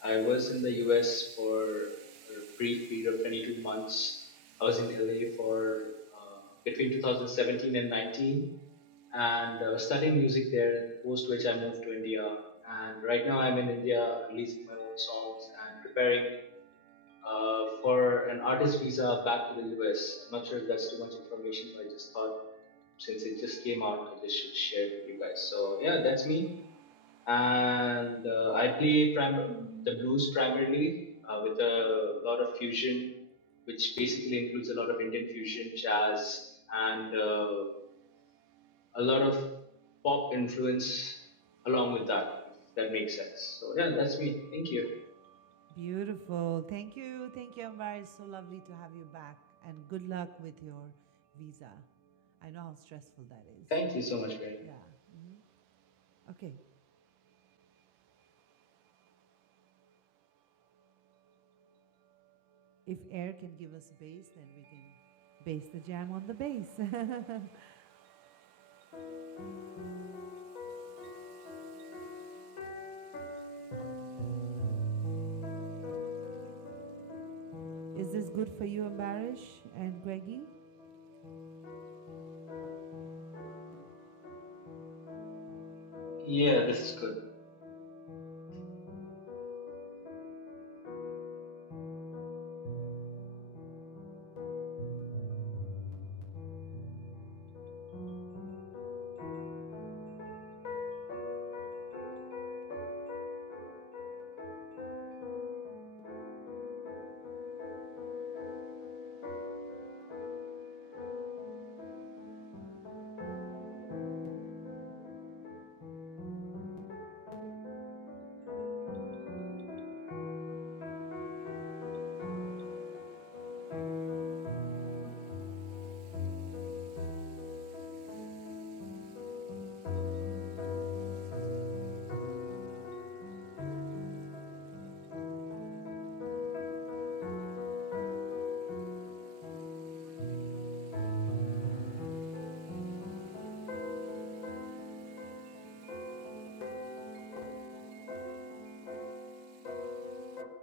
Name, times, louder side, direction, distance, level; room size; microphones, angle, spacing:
voice 1, 0.0-1.9 2.3-4.2 4.6-8.4 9.1-16.3 17.2-22.3 23.0-26.5 27.3-30.9 31.2-33.1 33.7-37.7 38.9-39.4 40.0-41.2 41.7-42.3 42.8-44.9 53.7-54.6 86.2-87.1, left 2 dB, 55° left, 5.3 m, -31 dB
voice 2, 45.8-49.3 49.7-50.9 51.4-51.5 52.4-52.7 56.4-56.5 62.9-63.3 64.0-64.2 65.5-65.6 65.9-67.5 78.0-79.4 79.7-80.5, right 10 dB, 85° right, 2.8 m, -38 dB
voice 3, 68.9-79.5 79.8-150.4, left 2 dB, 35° left, 6.3 m, -41 dB
23.0 x 22.5 x 7.3 m
omnidirectional pair, 3.7 m